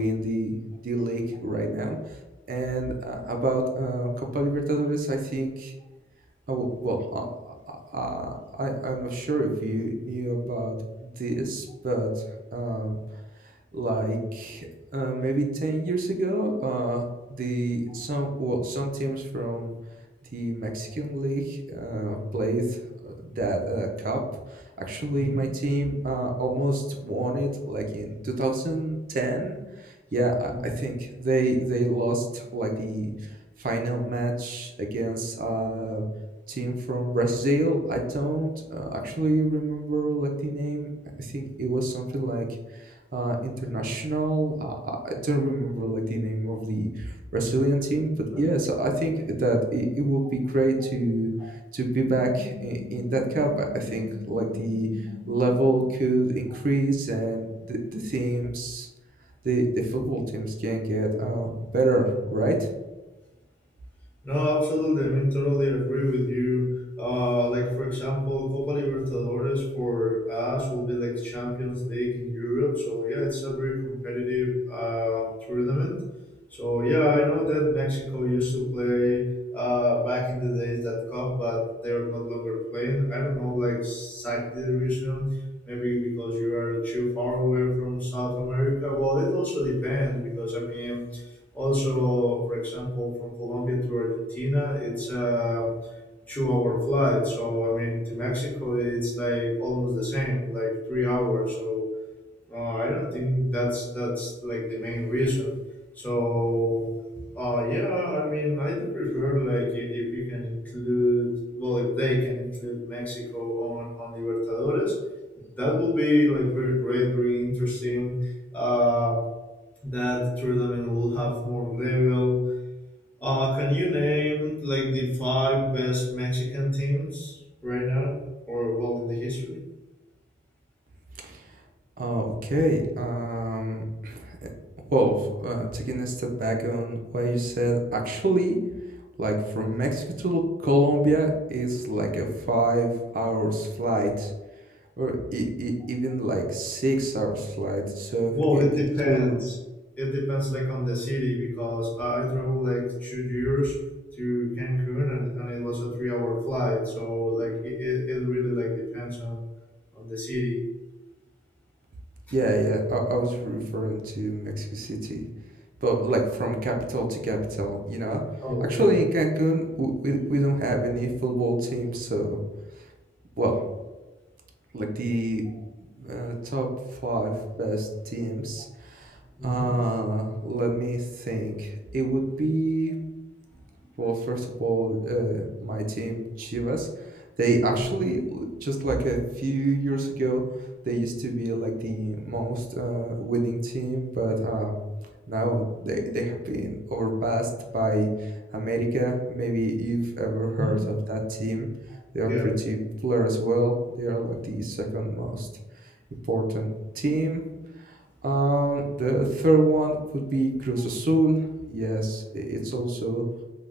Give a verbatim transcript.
in the the lake right now. And uh, about uh, Copa Libertadores, I think. Oh well, uh, uh, I I'm not sure if you knew about this, but um, like uh, maybe ten years ago, uh, the some well some teams from the Mexican League uh, played that uh, cup. Actually, my team uh, almost won it, like in two thousand ten. Yeah, I, I think they they lost like the final match against a team from Brazil. I don't uh, actually remember like the name. I think it was something like uh, international. Uh, I I don't remember like the name of the Brazilian team, but yeah. So I think that it, it would be great to to be back in, in that cup. I I think like the level could increase and the, the teams, the, the football teams can get uh, better, right? No, absolutely. I mean, totally agree with you. Uh, like for example, Copa Libertadores for us will be like Champions League in Europe. So yeah, it's a very competitive uh, tournament. So yeah, I know that Mexico used to play uh, back in the days that cup, but they're no longer playing. I don't know like exactly the reason. Maybe because you are too far away from South America. Well, it also depends because I mean also, for example, from Colombia to Argentina, it's a two-hour flight. So I mean, to Mexico, it's like almost the same, like three hours. So uh, I don't think that's that's like the main reason. So uh, yeah, I mean, I do prefer like i- if you can include, well, if they can include Mexico on on Libertadores, that will be like very great, very interesting. Uh, that tournament will have more level. Uh, can you name like the five best Mexican teams right now, or well in the history? Okay. Um, well, uh, taking a step back on what you said, actually, like from Mexico to Colombia is like a five hours flight, or e- e- even like six hours flight. So Well, it it, it will. depends. It depends like on the city because I traveled like two years to Cancun and, and it was a three hour flight. So like it, it, it really like depends on on the city. Yeah, yeah. I, I was referring to Mexico City, but like from capital to capital, you know. Okay. Actually, in Cancun, w- we, we don't have any football teams, so well, like the uh, top five best teams. Mhm. Uh, let me think. It would be well, first of all, uh, my team Chivas. They actually just like a few years ago, they used to be like the most uh, winning team, but uh, now they they have been overpassed by America. Maybe you've ever heard of that team. They are Yeah. pretty popular as well. They are like the second most important team. Um, the third one would be Cruz Azul. Yes, it's also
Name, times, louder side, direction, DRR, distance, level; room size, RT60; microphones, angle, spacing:
voice 1, 0.0-2.0 2.5-5.7 6.5-7.5 7.9-10.7 11.0-12.1 12.5-13.0 13.7-17.0 17.3-19.7 20.3-24.2 24.5-33.1 33.6-36.0 36.5-40.9 41.2-42.5 42.7-51.3 51.7-54.9 55.3-58.9 59.4-62.7 131.2-131.4 132.0-134.4 134.9-138.6 139.2-144.3 145.0-148.6 149.0-149.4 162.3-165.3 165.8-168.2 168.7-172.4 173.4-173.6 174.7-175.4 176.0-179.2 179.4-182.9 184.0-190.4 190.8-194.7 195.3-201.7 202.1-205.5 206.3-206.7 207.0-207.4 207.8-207.9 208.2-213.2, right 1 dB, 50° right, 3 dB, 0.4 m, -27 dB
sound 1, 52.1-56.0, left 6 dB, 40° left, 0.5 m, -40 dB
voice 2, 64.2-66.7 67.0-76.0 76.5-79.2 79.5-85.3 85.7-91.2 91.5-95.7 96.3-101.9 102.5-105.6 106.0-106.9 107.3-114.9 115.6-119.2 119.8-122.4 123.2-128.2 128.5-129.6 148.3-149.5 150.0-153.7 154.2-159.4 159.9-160.6 168.4-169.0 179.4-179.7 187.8-187.9 200.6-200.8 202.3-202.5, left 1 dB, 10° left, -5 dB, 0.8 m, -26 dB
3.3 x 2.3 x 2.4 m, 1.1 s
head